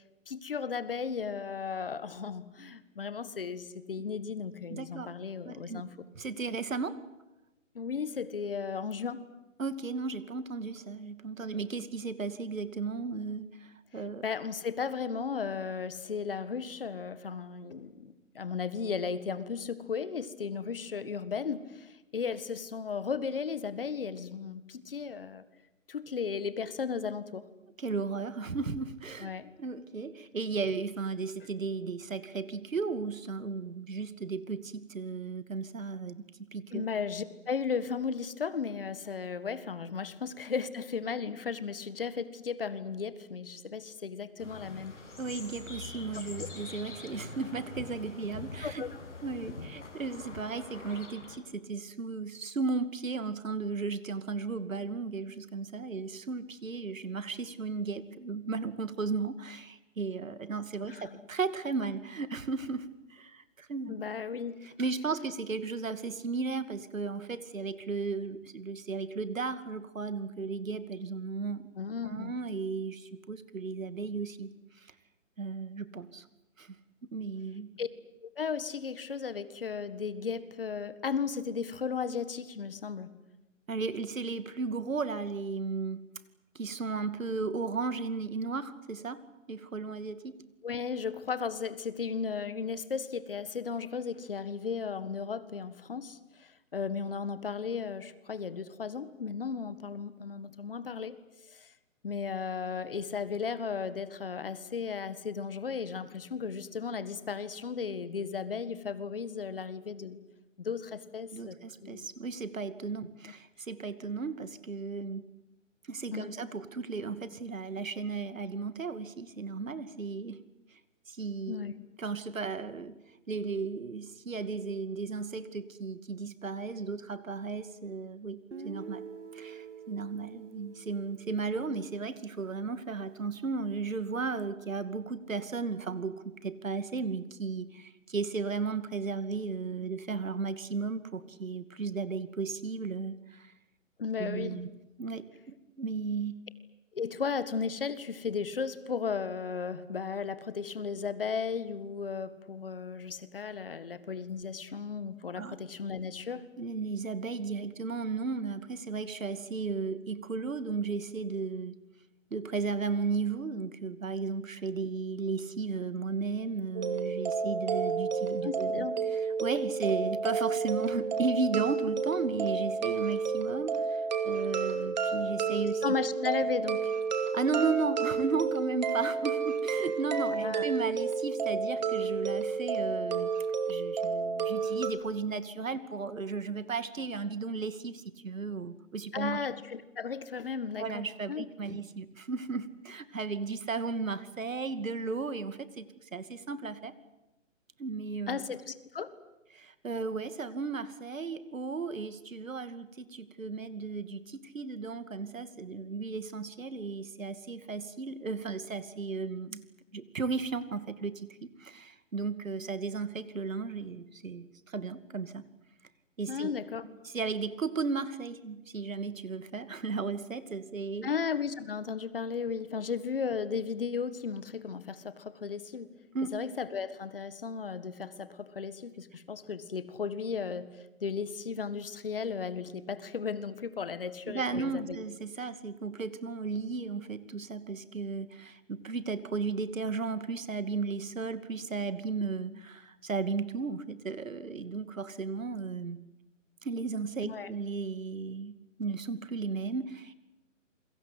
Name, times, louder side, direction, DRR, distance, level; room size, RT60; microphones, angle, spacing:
voice 1, 0.3-5.9 7.8-9.2 14.2-25.4 25.9-27.5 29.2-29.5 36.7-44.9 46.4-46.5 48.6-48.9 60.9-61.2 63.9-64.6 71.8-72.4 77.8-77.9 78.2-83.1 90.6-101.2 101.5-101.7 102.0-110.2 110.6-111.6 111.8-112.1 116.1-116.3 121.5-121.7 144.0-144.6 146.9-156.4 168.4-169.0 175.8-176.9 180.3-180.7 189.1-191.5 191.7-191.8 198.3-199.2 216.3-216.9 221.0-225.9 226.3-235.0 235.4-235.5 247.2-247.5, left 6 dB, 45° left, 15 dB, 1.7 m, -35 dB
voice 2, 4.7-5.1 5.4-5.8 6.2-7.0 9.6-14.2 27.8-29.3 29.6-36.3 36.5-36.8 45.2-48.8 49.2-64.0 64.6-71.6 72.0-74.5 74.8-74.9 75.4-76.3 76.6-76.8 77.1-77.7 83.7-86.0 86.5-89.2 89.5-90.4 111.3-115.2 115.9-120.4 120.7-120.8 121.1-121.7 122.0-123.0 123.3-129.0 129.3-143.5 144.2-144.7 145.0-146.4 155.4-155.6 156.6-161.8 162.3-168.9 169.1-175.9 177.3-183.3 183.7-189.4 190.8-196.9 197.8-198.4 199.5-209.6 209.9-215.4 216.2-216.5 217.0-221.1 222.7-222.8 226.1-226.4 234.3-246.0 246.6-250.1, right 4 dB, 80° right, 13 dB, 2.5 m, -35 dB
sound 1, 44.4-51.4, left 3 dB, 65° left, 7.7 m, -44 dB
Guitar, 128.5-132.5, right 6 dB, 65° right, 2.8 m, -47 dB
sound 2, 166.7-184.9, right 5 dB, 35° right, 2.4 m, -31 dB
28.5 x 23.0 x 8.0 m, 1.0 s
hypercardioid pair, 170°, 39 cm